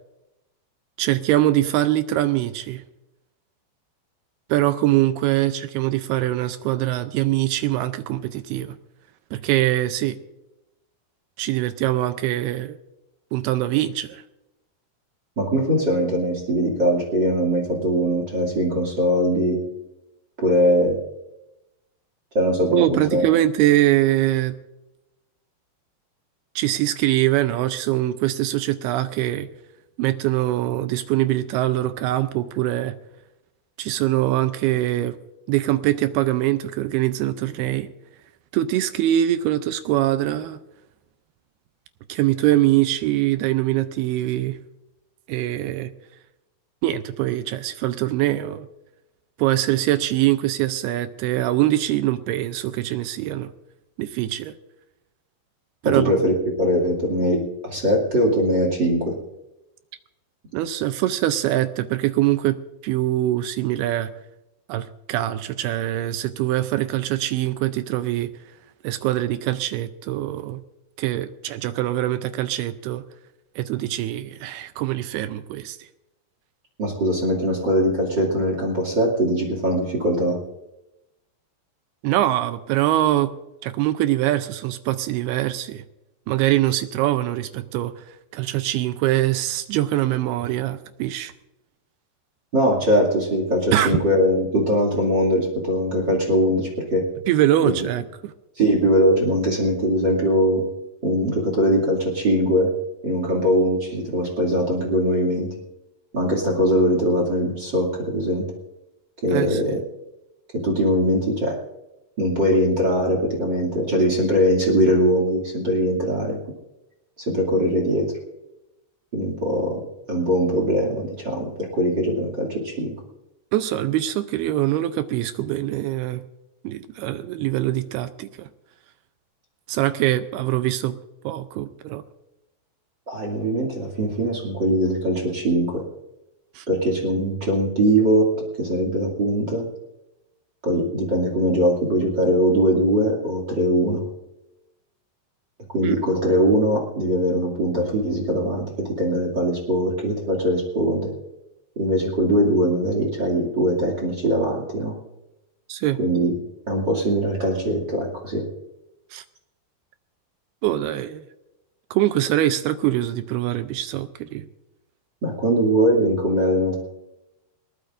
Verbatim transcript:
Cerchiamo di farli tra amici. Però comunque cerchiamo di fare una squadra di amici, ma anche competitiva. Perché sì, ci divertiamo anche puntando a vincere. Ma come funzionano i tornei estivi di calcio? Che io non ho mai fatto uno, cioè si vincono soldi, oppure, cioè non so come Oh, funziona. praticamente ci si iscrive, no? Ci sono queste società che mettono disponibilità al loro campo, oppure ci sono anche dei campetti a pagamento che organizzano tornei. Tu ti iscrivi con la tua squadra, chiami i tuoi amici, dai nominativi e niente, poi cioè, si fa il torneo. Può essere sia cinque sia sette, a undici non penso che ce ne siano, difficile. Ma tu Però preferisci fare dei tornei a sette o tornei a cinque? non so, forse a sette perché comunque è più simile al calcio, cioè se tu vai a fare calcio a cinque ti trovi le squadre di calcetto che cioè, giocano veramente a calcetto e tu dici "Eh, come li fermo questi?" Ma scusa, se metti una squadra di calcetto nel campo a sette, dici che fanno difficoltà. No, però cioè, comunque è diverso, sono spazi diversi, magari non si trovano rispetto calcio a cinque, s- giocano a memoria, capisci? No, certo, sì, il calcio a cinque è tutto un altro mondo rispetto anche al calcio a undici, È più perché veloce, ecco. sì, più veloce, ma anche se metti ad esempio un giocatore di calcio a cinque in un campo a undici si trova spaesato anche con i movimenti. Ma anche sta cosa l'ho ritrovata nel soccer, ad esempio, Eh sì. che, che tutti i movimenti, cioè, non puoi rientrare praticamente, cioè devi sempre inseguire l'uomo, devi sempre rientrare, sempre correre dietro. Quindi un po', è un po' un problema, diciamo, per quelli che giocano a calcio a cinque. Non so, il beach soccer io non lo capisco bene eh, a livello di tattica. Sarà che avrò visto poco, però. Ah, i movimenti alla fin fine sono quelli del calcio a cinque, perché c'è un, c'è un pivot che sarebbe la punta, poi dipende come giochi, puoi giocare o due due o tre uno, e quindi Mm. col tre uno devi avere una punta fisica davanti che ti tenga le palle sporche, che ti faccia le sponde. Invece col due due magari c'hai due tecnici davanti, no? Sì. Quindi è un po' simile al calcetto, ecco sì. Oh, dai. Comunque sarei stracurioso di provare beach soccer io. Ma quando vuoi vieni con me a allenare.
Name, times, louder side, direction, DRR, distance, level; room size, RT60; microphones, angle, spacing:
voice 1, 1.0-2.8 4.5-8.7 9.3-10.2 11.4-12.8 13.3-14.2 22.7-24.6 26.6-29.5 30.0-33.0 33.8-35.2 35.5-37.9 38.5-40.6 42.1-44.6 45.3-45.9 46.8-48.7 49.4-53.5 54.0-54.5 55.8-56.1 60.5-64.1 64.7-68.3 68.8-70.6 71.0-73.0 73.6-75.9 82.0-83.3 83.6-85.8 86.3-87.9 88.3-91.3 93.7-94.0 97.3-98.3 109.3-109.8 123.5-126.2 126.6-128.5 129.7-131.0 131.2-132.0 136.6-136.7 145.8-145.9 155.7-156.0 159.1-159.2 160.6-161.2 161.9-164.5, right 14 dB, 80° right, 11 dB, 2.3 m, -23 dB
voice 2, 15.4-19.6 20.4-21.0 22.3-23.4 55.8-56.3 56.6-59.1 76.8-80.4 92.5-97.1 97.6-97.7 98.6-100.6 101.0-102.7 103.0-105.5 106.1-108.5 109.2-109.8 110.5-111.6 112.2-116.4 117.2-118.1 119.1-119.8 120.1-122.9 133.1-135.8 136.7-139.7 140.6-144.0 145.7-151.1 151.8-154.9 156.0-156.3 156.7-158.4 165.2-166.8, equal, 30° right, 1 dB, 2.4 m, -21 dB
21.0 x 18.5 x 2.6 m, 0.93 s
omnidirectional pair, 5.1 m